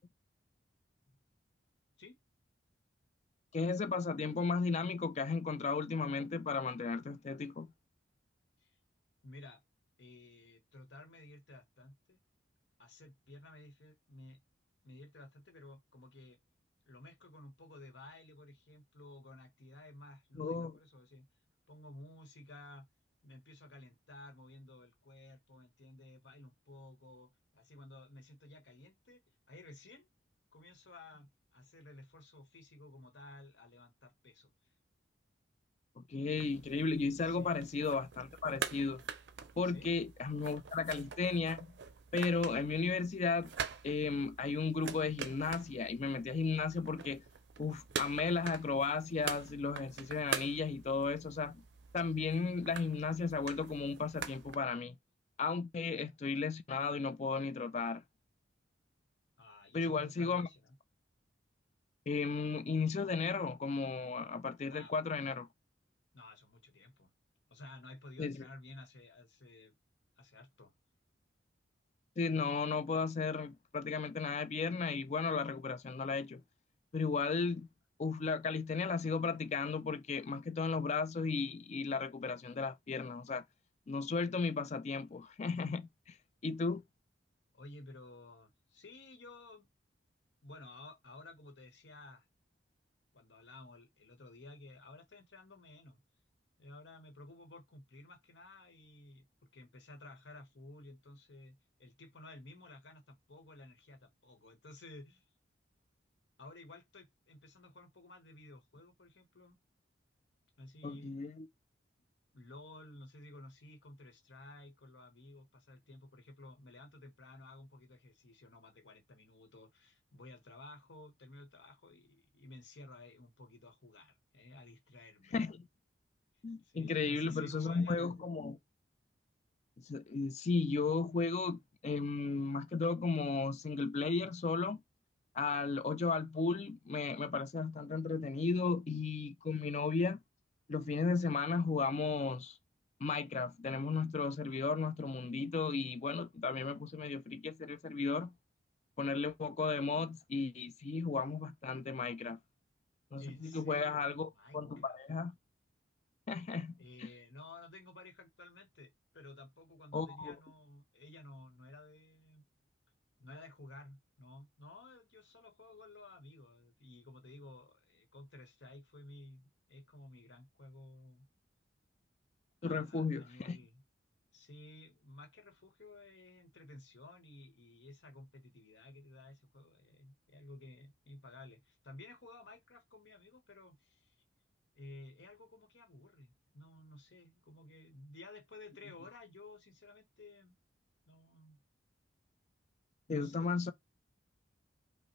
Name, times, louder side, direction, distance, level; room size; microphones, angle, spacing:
voice 1, 3.5-7.7 20.4-20.7 36.0-39.0 39.6-41.7 42.1-43.5 43.8-47.2 47.6-51.6 51.9-55.0 55.4-58.0 59.7-60.5 62.1-65.5 68.2-68.4 72.2-76.4 76.9-77.7 78.0-83.4 83.9-86.1 86.4-86.8 110.8-111.5 125.3-125.7 126.4-128.6 129.9-134.8 135.4-140.2 140.7-142.5 143.0-148.3 149.0-152.4 153.1-155.3 156.3-157.1 159.9-160.4 172.6-173.6 193.1-193.7, left 4 dB, 40° left, 0.4 m, -35 dB
voice 2, 9.2-9.6 10.0-12.2 12.8-14.4 14.8-16.4 16.9-21.3 21.7-22.9 23.2-29.2 29.5-30.1 30.5-34.5 37.2-37.5 39.6-39.9 59.4-60.7 64.7-65.0 66.1-67.1 67.5-69.7 70.2-70.7 87.5-89.7 90.4-92.3 93.1-96.0 96.6-99.2 99.5-105.2 106.4-109.6 110.6-111.2 112.3-125.4 126.6-128.2 153.2-154.9 156.8-162.4 163.2-171.3 172.6-173.8 174.3-184.1 184.7-190.5 191.1-191.6 193.1-193.5, left 2 dB, 70° left, 1.0 m, -54 dB
sound 1, 36.4-54.6, right 6 dB, 65° right, 0.4 m, -45 dB
5.1 x 2.1 x 3.0 m
head